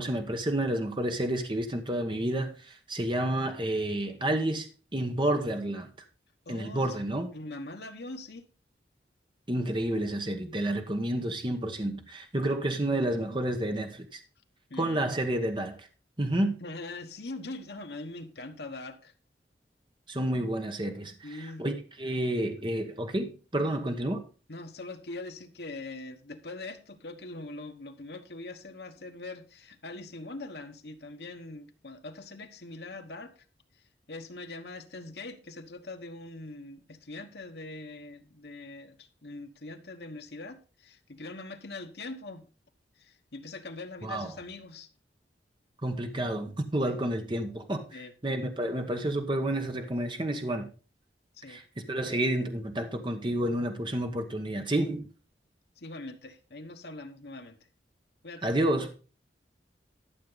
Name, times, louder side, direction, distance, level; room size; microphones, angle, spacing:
voice 1, 0.0-4.7 4.9-5.9 6.5-7.3 9.5-14.2 14.8-15.9 16.2-16.5 20.1-24.2 44.0-44.3 45.8-50.7 51.5-55.1 58.4-58.9, right 1 dB, 25° right, 1.1 m, -30 dB
voice 2, 6.4-6.9 7.3-8.5 12.4-12.5 14.7-15.0 16.6-19.1 21.2-21.7 24.5-33.4 34.1-42.5 43.0-44.9 46.9-47.0 47.9-48.1 51.3-51.6 55.8-57.6 58.2-58.5, left 2 dB, 65° left, 1.3 m, -42 dB
12.5 x 6.7 x 3.9 m
head